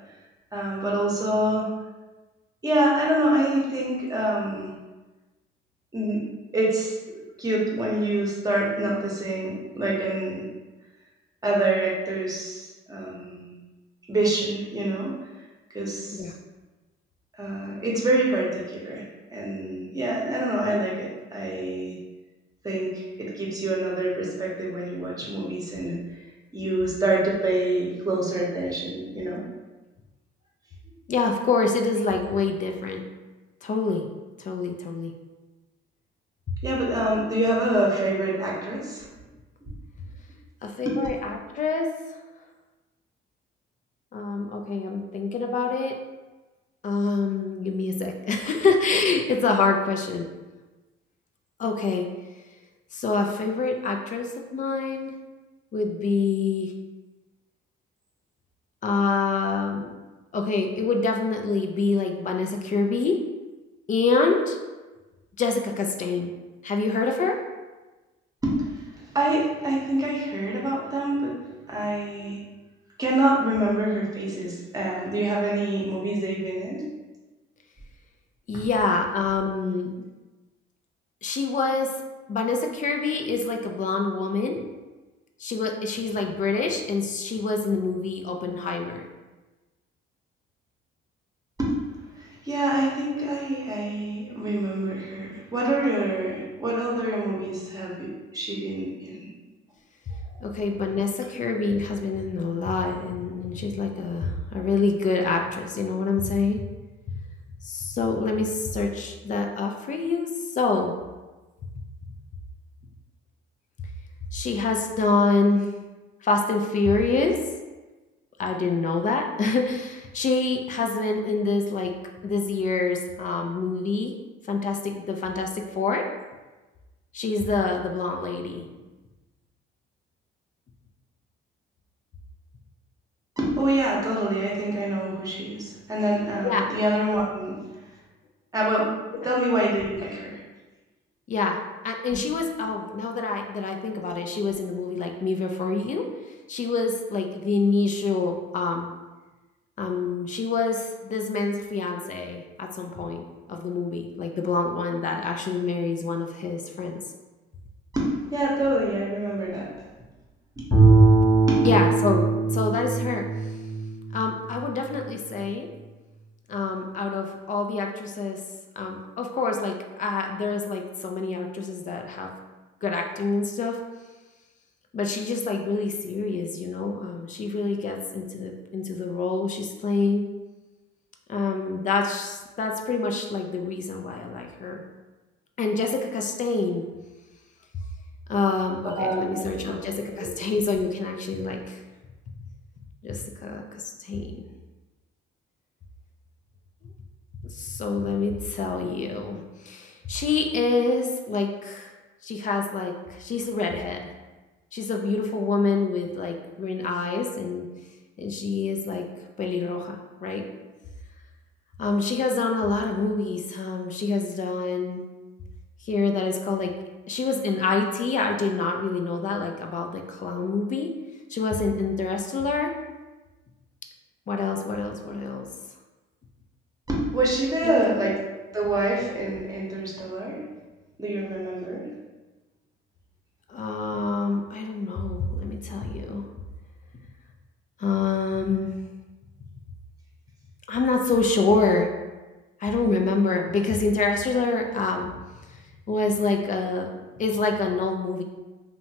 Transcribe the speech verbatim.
um, but also, yeah, I don't know. I think um, mm, it's cute when you start noticing like an a director's um, vision, you know, Yeah. because uh, it's very particular. And yeah, I don't know. I like it. I think it gives you another perspective when you watch movies and you start to pay closer attention, you know? Yeah, of course, it is like way different. Totally, totally, totally. Yeah, but um, do you have a favorite actress? A favorite actress? Um, okay, I'm thinking about it. Um, give me a sec. It's a hard question. Okay, so a favorite actress of mine would be um okay, it would definitely be like Vanessa Kirby and Jessica Chastain. Have you heard of her? I I think I heard about them, but I cannot remember her faces. Um, do you have any movies they've been in? Yeah, um she was Vanessa Kirby is like a blonde woman. She was she's like British and she was in the movie Oppenheimer. Yeah, I think I I remember her. What other what other movies have you- she been in? Okay, Vanessa Kirby has been in a lot and, and she's like a, a really good actress, you know what I'm saying? So let me search that up for you. So she has done Fast and Furious. I didn't know that. She has been in this like this year's um, movie, Fantastic the Fantastic Four. She's the the blonde lady. Oh yeah, totally. I think I know who she is. And then um, Yeah, the other one. Uh, well, tell me why do you like her? yeah, and, and she was. Oh, now that I that I think about it, she was in the movie like Me Before You. She was like the initial. Um, um, she was this man's fiance at some point of the movie, like the blonde one that actually marries one of his friends. Yeah, totally. I remember that. Yeah, so so that is her. Um, I would definitely say um, out of all the actresses, um, of course, like uh, there's like so many actresses that have good acting and stuff, but she's just like really serious, you know. Um, she really gets into the into the role she's playing. Um, that's that's pretty much like the reason why I like her. And Jessica Chastain. Um, okay, let me search up Jessica Chastain so you can actually like Jessica Chastain. So let me tell you. She is like she has like she's a redhead. She's a beautiful woman with like green eyes and and she is like pelirroja, right? Um, she has done a lot of movies. Um, she has done here that is called like she was in I T. I did not really know that like about the clown movie. She was in Interstellar. What else? What else? What else? Was she the like the wife in Interstellar? Do you remember? Um, I don't know. Let me tell you. Um, I'm not so sure. I don't remember because Interstellar um was like a is like an old movie.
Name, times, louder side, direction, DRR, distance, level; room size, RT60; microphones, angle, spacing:
voice 1, 0.5-1.7 2.6-4.7 5.9-6.2 6.5-10.4 11.4-13.5 14.1-15.1 15.7-16.2 17.4-19.0 19.3-21.9 22.6-26.0 26.5-29.4 36.6-39.1 40.9-41.0 68.4-68.7 69.1-71.3 71.7-72.4 73.0-76.8 91.6-91.7 92.2-99.3 133.4-137.6 138.5-138.9 139.2-140.4 157.9-159.7 160.6-160.7 161.5-161.6 188.8-189.8 190.2-190.3 226.9-228.1 228.5-230.4 231.0-231.9, right 1 dB, 20° right, -4 dB, 0.8 m, -26 dB
voice 2, 31.1-33.1 33.6-34.1 34.4-35.1 40.6-41.9 44.1-46.0 46.8-50.3 51.6-52.1 52.9-55.1 55.7-56.7 58.8-59.9 60.3-63.2 63.9-64.6 65.4-66.3 66.6-67.4 78.5-80.1 81.2-81.9 82.3-84.6 85.4-89.0 100.4-106.6 107.6-110.9 114.3-115.7 116.2-117.4 118.4-121.9 122.2-124.1 124.5-126.1 127.1-128.7 136.4-136.7 141.3-141.6 141.8-148.9 149.8-157.0 161.6-162.3 162.5-163.3 164.1-165.7 166.5-168.4 168.8-172.3 172.8-173.8 174.9-180.3 181.3-184.8 185.6-186.8 188.3-191.8 193.0-194.4 197.5-201.9 202.2-204.1 204.7-207.7 208.2-209.1 209.4-210.4 211.8-215.0 215.8-216.7 217.1-220.9 221.3-222.7 224.3-225.4 227.6-228.2 233.5-236.3 237.8-238.8 240.7-241.9 242.6-245.1 245.5-245.6 245.9-248.2, left 4 dB, 40° left, 3 dB, 0.4 m, -26 dB
Bowed string instrument, 160.7-164.9, right 3 dB, 15° left, 0.8 m, -20 dB
2.8 x 2.2 x 2.8 m, 1.2 s
cardioid pair, 90°, 20 cm